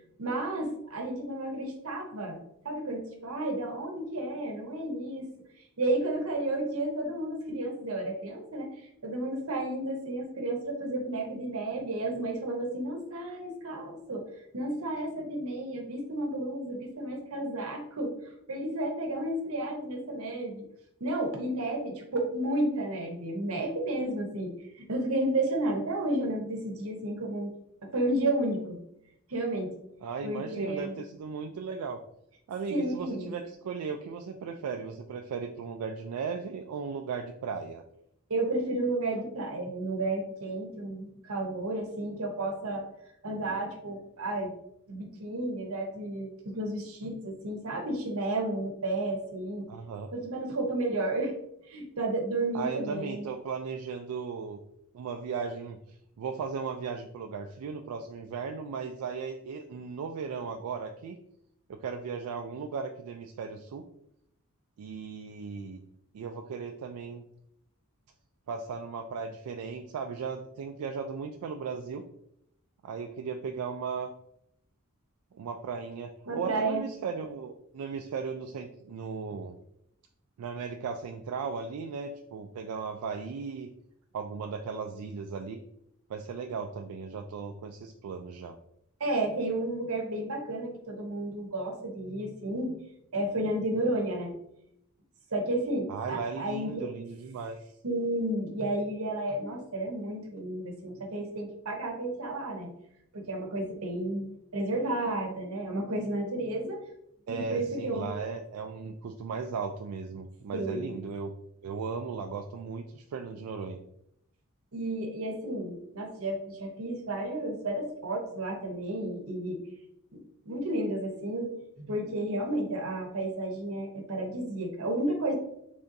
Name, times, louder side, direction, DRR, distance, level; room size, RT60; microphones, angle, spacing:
voice 1, 0.2-2.4 2.6-5.3 5.8-8.7 9.0-14.3 14.5-20.7 21.0-27.5 27.8-28.8 29.3-29.7 30.2-30.9 32.7-33.3 38.3-42.8 43.2-44.5 44.9-49.7 50.1-51.3 51.7-53.3 76.3-76.8 89.0-92.8 93.1-94.3 95.3-96.9 97.8-102.7 103.1-104.3 104.5-106.8 107.3-108.1 110.5-111.0 114.7-119.6 120.1-125.3, right 1 dB, 70° right, 3 dB, 0.8 m, -32 dB
voice 2, 30.0-32.0 32.5-37.8 49.7-50.1 52.5-54.6 54.9-61.2 61.7-63.8 64.8-65.8 66.1-67.2 68.5-72.0 72.8-74.1 75.3-79.5 80.4-83.7 84.1-85.6 86.1-88.6 95.9-97.6 107.3-111.3 111.6-113.8, right 5 dB, 90° right, 5 dB, 0.3 m, -36 dB
3.8 x 3.4 x 2.6 m, 0.75 s
head